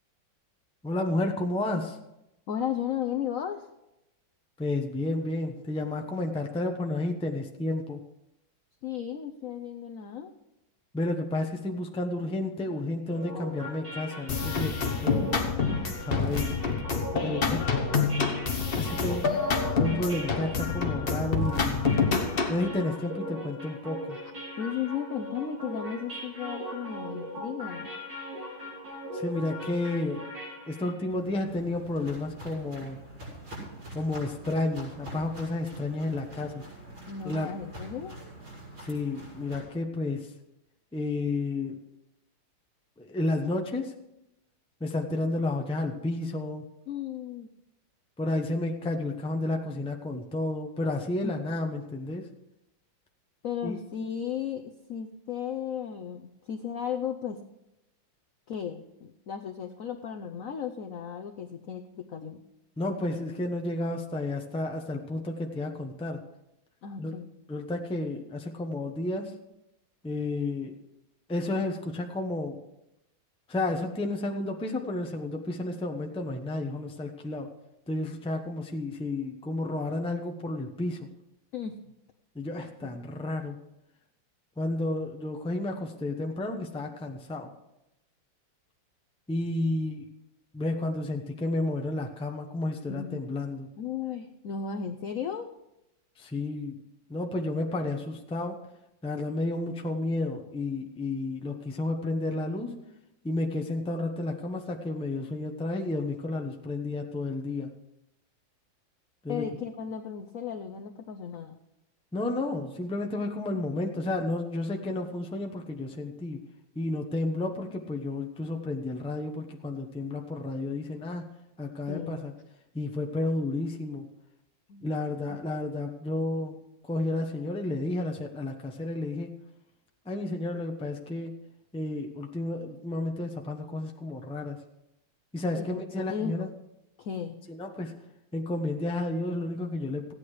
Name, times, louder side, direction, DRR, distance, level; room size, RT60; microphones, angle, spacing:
voice 1, 0.8-2.0 4.6-8.0 10.9-15.4 16.1-16.6 17.2-17.6 18.7-19.3 19.8-21.9 22.5-24.2 29.1-30.2 30.7-33.0 33.9-36.7 37.2-37.5 38.8-40.3 40.9-41.8 43.0-43.9 44.8-46.6 48.2-52.3 53.6-53.8 62.8-66.2 67.0-67.1 67.5-69.3 70.0-70.7 71.3-72.6 73.5-77.5 77.9-81.1 82.3-83.6 84.6-87.5 89.3-90.1 90.5-93.7 96.2-96.8 97.1-98.6 99.0-102.8 103.2-107.7 109.2-109.4 112.1-116.4 116.7-121.2 121.6-122.3 122.7-124.1 124.8-129.3 130.0-131.3 131.7-134.6 135.3-136.5 137.5-137.9 138.3-140.1, left 2 dB, 5° left, 3 dB, 0.5 m, -31 dB
voice 2, 2.5-3.7 8.8-10.3 17.1-17.7 18.8-19.4 24.6-27.9 37.1-38.2 46.9-47.5 51.2-51.4 53.4-57.4 58.5-62.4 66.8-67.3 81.5-81.8 92.9-93.3 93.8-95.5 109.3-111.6 121.9-122.3 124.7-124.9 125.3-125.4 135.6-135.7 135.9-136.5 137.0-137.4, left 8 dB, 65° left, 5 dB, 0.8 m, -35 dB
sound 1, 13.1-31.0, equal, 60° right, 5.9 m, -39 dB
sound 2, 14.3-22.6, left 5 dB, 35° left, 1.0 m, -27 dB
Walk footsteps, 31.1-39.6, right 1 dB, 85° right, 6.8 m, -45 dB
15.0 x 9.6 x 4.9 m, 0.89 s
omnidirectional pair, 2.2 m